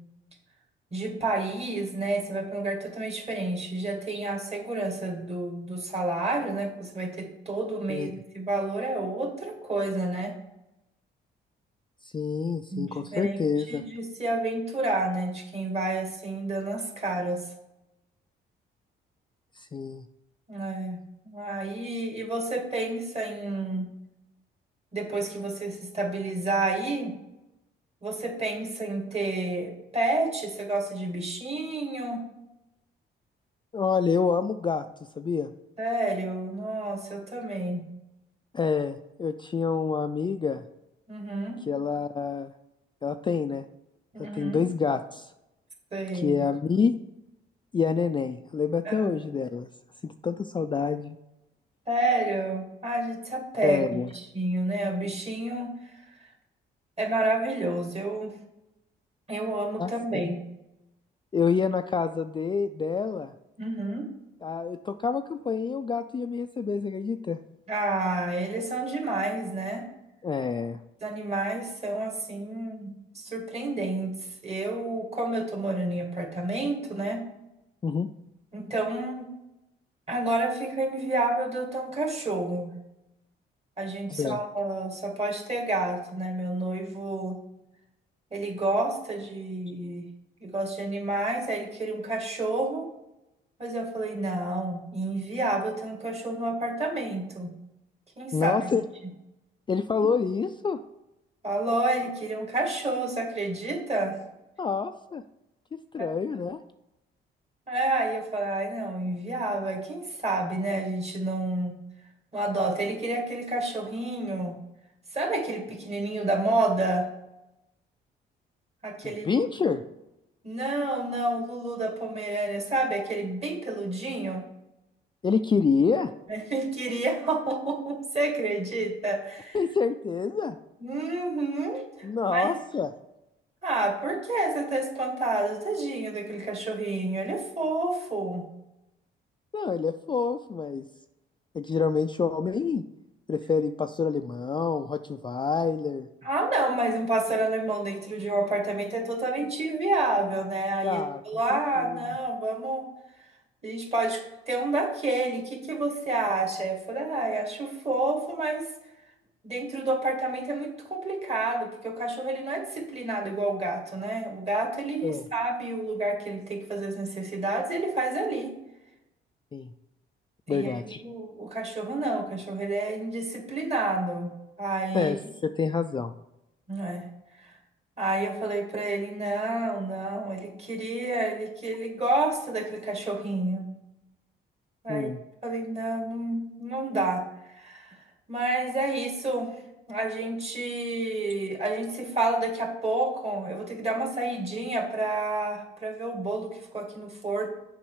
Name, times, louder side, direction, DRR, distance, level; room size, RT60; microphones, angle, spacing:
voice 1, 0.9-10.3 12.7-13.4 13.7-17.4 20.5-21.0 21.3-23.9 24.9-27.1 28.0-32.2 35.8-37.8 41.1-41.6 44.1-44.6 45.9-46.4 48.9-49.1 51.9-55.7 57.0-58.3 59.3-60.4 63.6-64.1 67.7-69.8 71.0-74.1 74.4-77.2 78.5-79.3 80.1-82.7 83.8-87.4 88.3-90.0 90.4-92.9 93.6-97.5 98.2-98.8 101.4-104.2 106.0-106.1 107.7-111.7 112.3-114.5 115.1-117.1 118.8-119.7 120.4-124.4 126.3-129.6 130.8-132.6 133.6-138.4 146.2-152.9 153.6-158.7 159.4-168.5 170.5-174.3 174.6-175.1 176.7-177.0 177.4-177.5 178.0-183.7 184.8-185.1 185.4-187.2 187.5-188.0 188.3-189.6 189.9-197.5, right 2 dB, 30° right, 2 dB, 2.1 m, -29 dB
voice 2, 12.0-13.8 19.6-20.0 33.7-34.8 35.2-35.5 38.5-40.6 41.7-42.5 43.0-43.6 44.2-45.3 46.1-46.9 47.7-49.7 50.0-51.2 53.6-54.1 59.8-59.9 60.2-60.3 61.3-63.3 64.4-67.4 70.2-70.8 77.8-78.1 84.1-84.4 98.3-98.8 99.7-100.8 104.6-105.2 105.9-106.6 119.0-119.8 125.2-126.1 129.5-130.6 132.0-132.9 139.5-140.8 141.5-142.8 143.3-146.1 150.8-151.2 151.5-152.0 165.0-165.2 169.5-169.7 170.5-171.0 174.9-175.2 175.4-176.1 184.9-185.2, left 5 dB, 25° left, 8 dB, 0.3 m, -27 dB
7.1 x 5.3 x 4.8 m, 0.91 s
cardioid pair, 90°, 20 cm